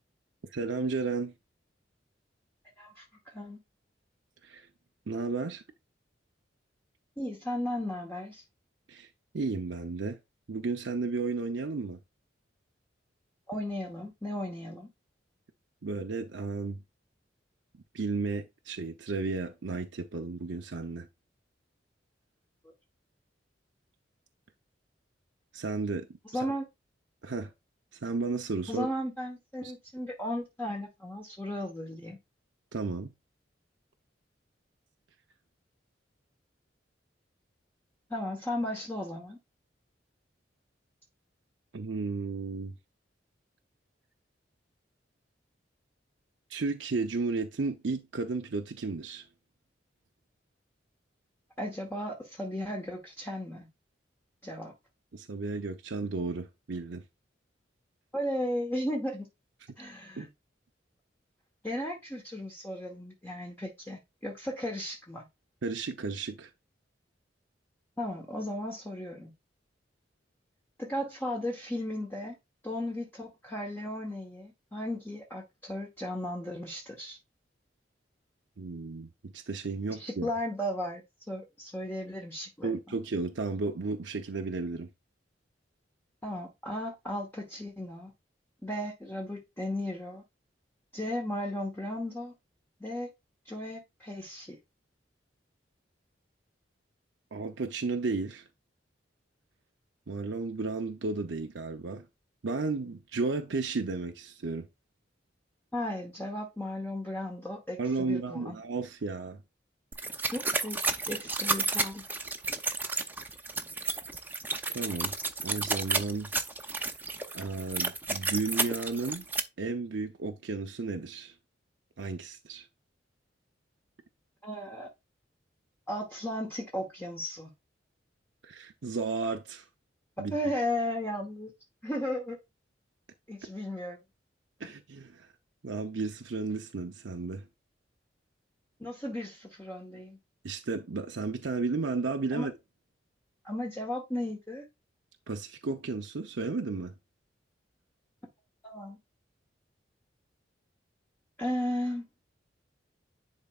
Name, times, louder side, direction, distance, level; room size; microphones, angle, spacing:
voice 1, 0.5-1.3 4.4-4.7 5.1-5.6 8.9-9.1 9.3-10.2 10.5-12.0 15.8-16.8 17.9-21.1 25.5-26.1 26.3-26.5 27.2-27.5 28.0-28.9 29.6-29.7 32.7-33.1 41.7-42.8 46.5-49.3 55.1-57.0 60.2-60.3 65.6-66.5 78.6-80.3 82.6-84.9 97.3-98.5 100.1-102.1 102.4-104.7 107.8-109.4 114.7-115.1 115.4-116.3 117.3-119.3 119.6-121.3 122.0-122.7 128.4-129.7 130.2-130.4 134.6-135.3 135.6-137.5 140.4-142.5 145.3-146.9, right 3 dB, 85° right, 0.7 m, -33 dB
voice 2, 7.2-8.4 13.5-14.9 26.3-26.6 28.7-32.2 38.1-39.4 51.6-53.7 54.4-54.7 58.1-59.3 59.8-60.3 61.6-65.3 68.0-69.3 70.8-72.4 72.6-77.2 80.0-81.0 81.3-82.8 86.2-88.1 88.6-90.2 90.9-92.3 92.8-93.1 93.4-94.6 105.7-108.6 110.3-112.0 124.4-124.9 125.9-127.5 130.2-131.5 131.8-132.4 133.3-134.0 134.6-134.7 138.8-140.2 142.3-142.5 143.4-144.6 148.6-149.0 151.4-152.1, left 1 dB, 10° left, 1.2 m, -35 dB
sound 1, 109.9-119.4, right 3 dB, 10° right, 0.6 m, -32 dB
10.5 x 4.4 x 2.4 m
head